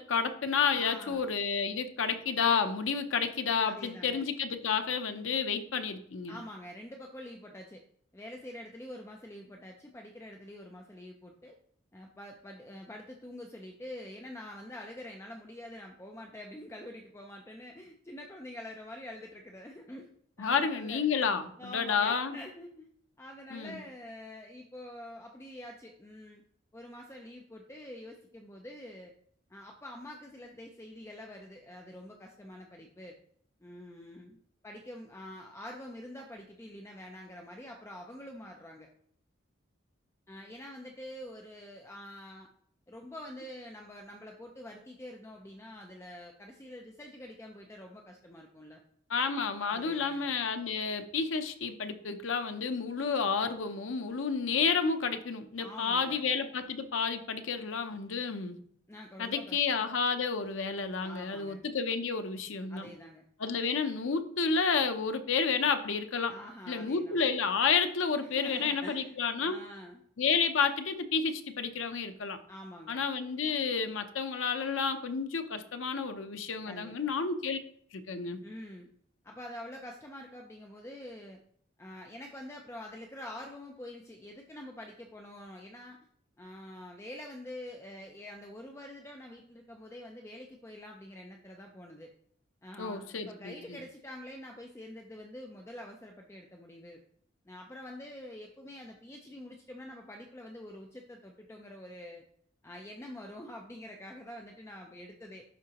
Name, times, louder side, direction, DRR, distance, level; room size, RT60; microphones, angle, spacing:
voice 1, 0.0-6.3 20.4-22.4 23.5-23.8 49.1-58.6 59.2-62.9 63.4-66.3 66.7-69.6 70.2-72.4 72.9-77.6 77.9-78.4 92.8-93.8, left 5 dB, 80° left, 8 dB, 0.7 m, -30 dB
voice 2, 0.7-1.3 3.6-4.3 6.3-7.8 8.1-11.6 11.9-20.1 20.4-21.1 21.6-22.9 23.2-26.4 26.7-29.1 29.5-33.2 33.6-34.4 34.6-38.9 40.3-42.5 42.9-48.8 49.7-50.3 55.6-56.2 58.9-59.8 61.0-61.6 62.7-63.2 66.3-67.2 68.2-70.0 72.5-73.0 76.7-77.1 78.3-78.9 79.2-81.4 81.8-86.0 86.4-92.1 92.6-97.0 97.4-102.2 102.6-105.4, left 1 dB, 15° left, 1 dB, 0.5 m, -46 dB
11.0 x 3.7 x 2.9 m, 0.63 s
head